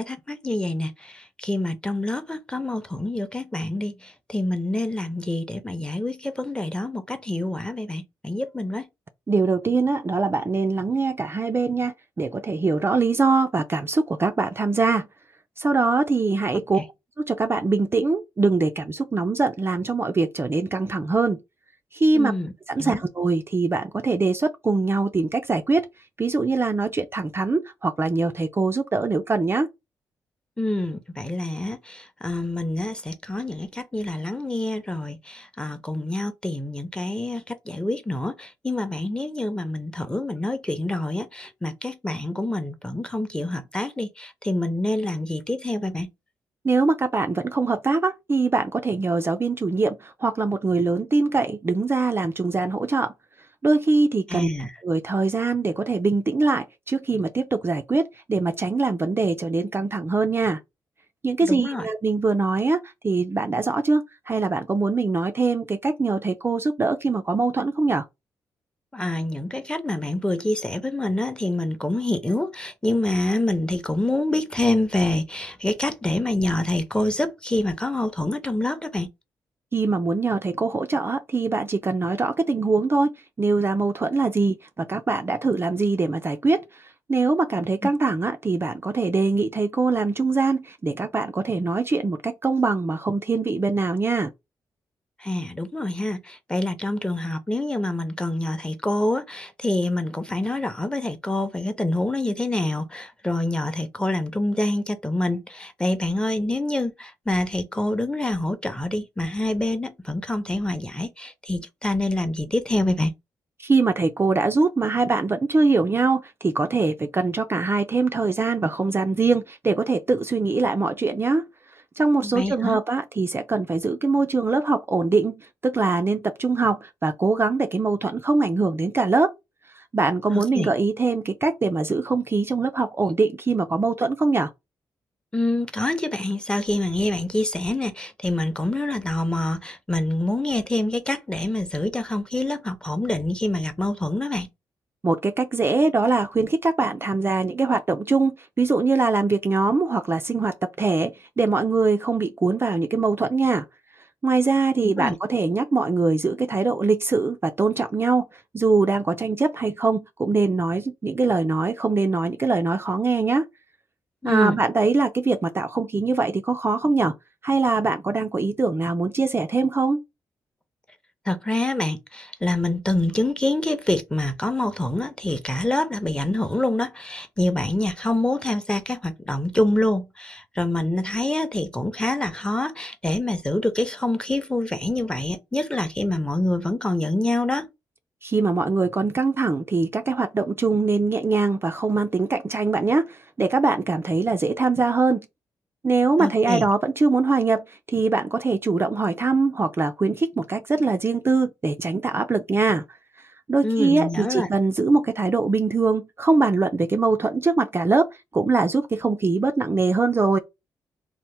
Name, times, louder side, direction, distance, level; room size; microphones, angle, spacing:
voice 1, 0.0-8.9 22.1-22.5 22.8-23.0 30.6-46.1 54.3-54.7 61.4-61.9 68.9-79.1 87.8-87.9 95.2-113.1 122.2-122.8 130.3-130.7 135.3-144.5 154.8-155.1 164.2-164.6 171.3-187.7 196.2-196.7 203.6-204.5, left 2 dB, 10° left, 0.7 m, -26 dB
voice 2, 9.3-15.1 15.6-16.8 17.2-21.4 21.9-22.3 22.7-25.9 26.2-29.7 46.6-53.1 53.6-54.5 54.8-60.6 61.2-68.0 79.7-83.1 83.4-86.8 87.1-94.3 113.6-121.5 122.0-129.3 129.8-134.5 145.0-153.6 154.2-158.3 158.5-163.5 164.2-167.1 167.4-170.0 188.2-195.2 195.8-202.8 203.5-210.4, right 3 dB, 30° right, 0.4 m, -22 dB
2.9 x 2.0 x 3.4 m
supercardioid pair, 55°, 8 cm